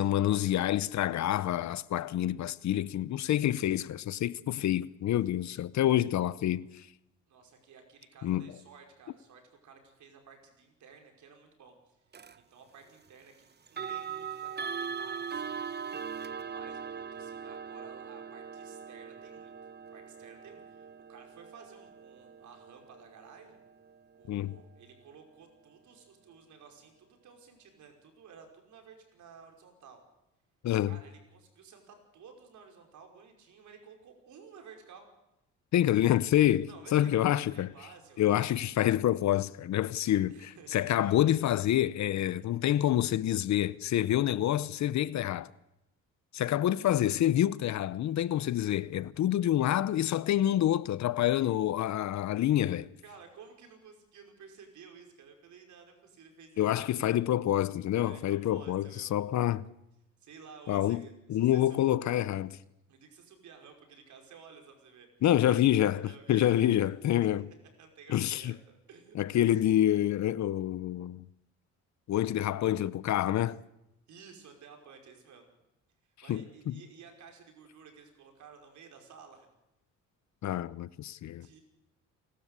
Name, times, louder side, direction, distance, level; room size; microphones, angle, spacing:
voice 1, 0.0-6.9 8.2-8.5 24.3-24.6 30.6-31.0 35.7-37.7 38.2-45.5 46.3-52.9 56.6-59.7 60.7-62.6 65.2-67.5 68.1-68.6 69.1-71.3 72.1-73.6 76.3-76.8 80.4-81.5, left 12 dB, 65° left, 0.8 m, -27 dB
voice 2, 7.3-12.0 12.5-15.7 16.2-19.5 19.9-23.6 24.1-30.0 30.8-35.1 36.7-38.3 40.3-41.1 42.2-42.3 53.0-57.1 58.0-59.2 60.2-61.8 62.9-65.1 65.5-65.6 65.9-66.9 67.8-69.2 69.5-69.6 74.1-75.5 76.2-79.5 81.2-81.6, right 6 dB, 70° right, 5.5 m, -54 dB
sound 1, 12.1-12.4 13.7-24.5, right 6 dB, 35° right, 1.0 m, -41 dB
29.0 x 12.5 x 8.2 m
cardioid pair, 90°, 30 cm